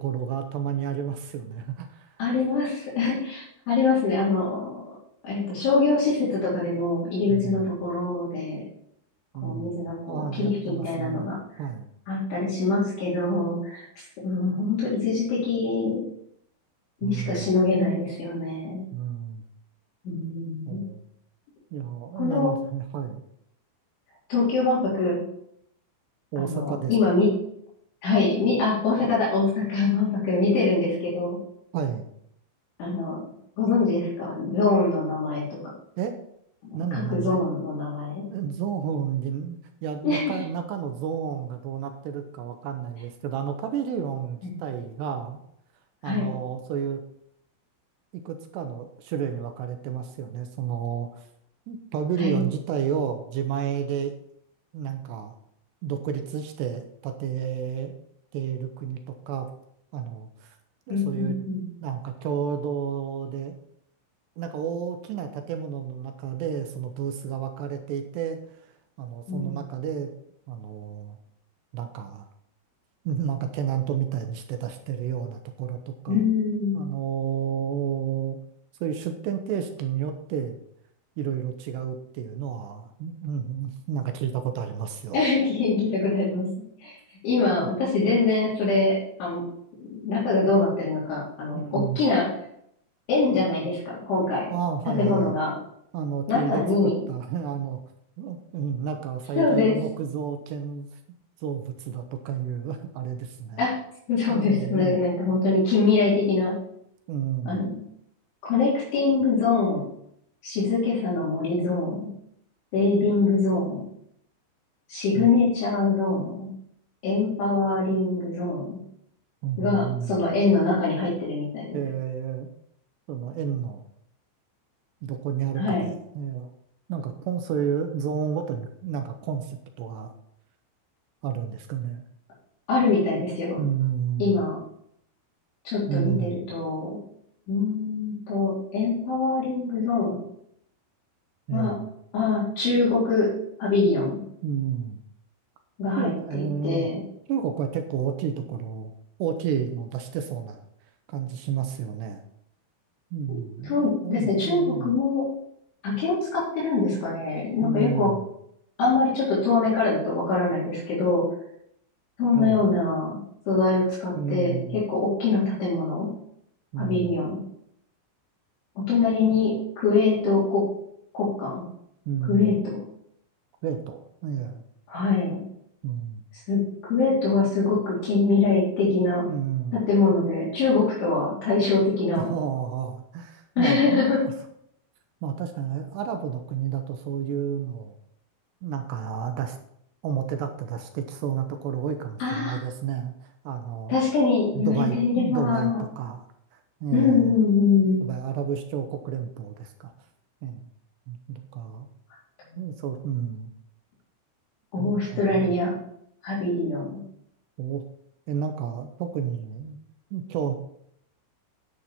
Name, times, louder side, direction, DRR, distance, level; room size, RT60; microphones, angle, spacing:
voice 1, 0.0-2.2 7.3-7.7 9.3-11.3 11.6-11.9 17.0-17.5 18.9-19.4 20.7-21.0 21.7-23.2 26.3-26.9 29.0-29.1 31.7-32.1 36.0-36.2 36.7-37.4 38.3-45.4 46.0-47.0 48.3-51.2 51.7-54.1 54.7-55.3 55.8-57.9 58.3-59.5 59.9-60.6 60.9-63.5 64.4-68.4 69.0-70.1 70.5-71.2 71.7-72.3 73.1-76.2 76.8-78.4 78.8-80.6 81.2-85.2 87.6-87.7 91.5-92.0 94.5-95.4 95.9-97.8 98.2-101.0 101.4-103.6 104.2-105.0 107.1-107.6 115.2-115.3 119.4-120.3 121.7-122.5 123.1-123.8 125.0-126.5 126.9-130.1 131.2-132.0 133.6-134.4 135.9-136.4 141.5-141.9 144.4-145.0 146.0-146.9 147.3-148.9 149.2-150.7 151.1-152.2 153.1-154.9 157.6-158.3 162.3-162.6 164.1-164.8 166.7-167.2 172.1-172.6 173.6-174.6 175.8-176.2 179.3-179.8 182.1-184.3 185.2-188.0 188.6-189.6 190.0-194.0 194.5-196.2 196.5-197.4 198.0-199.9 200.4-200.7 201.1-201.9 202.6-203.5 204.7-205.6 207.6-207.8 208.3-209.8 210.1-210.6, right 8 dB, 75° right, 6 dB, 2.6 m, -31 dB
voice 2, 2.2-4.8 5.2-8.6 9.4-11.4 12.1-16.0 17.0-18.8 20.1-20.8 22.2-22.6 24.3-25.2 26.4-27.3 28.0-31.4 32.8-33.2 33.6-35.6 36.6-38.3 40.0-40.4 44.4-44.5 46.0-46.3 52.2-52.4 60.9-61.6 69.3-69.6 76.1-76.9 85.1-86.5 86.8-87.0 87.2-89.4 89.9-92.3 93.1-94.5 95.0-95.5 96.3-97.0 99.4-99.7 103.6-103.8 104.1-106.6 107.5-107.8 108.4-109.8 110.4-112.1 112.7-113.8 114.9-116.5 117.0-118.8 119.6-121.8 125.6-125.9 132.7-133.6 134.2-134.6 135.7-137.0 137.5-140.2 141.5-141.8 142.1-143.3 143.6-144.2 145.8-147.0 153.3-153.4 153.6-155.3 155.8-158.1 158.8-161.3 162.2-163.2 163.5-166.1 166.8-167.4 168.8-170.7 171.1-171.6 172.3-172.8 174.9-175.4 176.5-179.3 179.7-182.2 183.6-184.2 192.2-192.6 193.9-195.9 196.9-198.1 204.7-205.8 206.2-207.0, left 3 dB, 70° left, -6 dB, 5.5 m, -24 dB
10.0 x 9.7 x 4.3 m, 0.71 s
omnidirectional pair, 5.8 m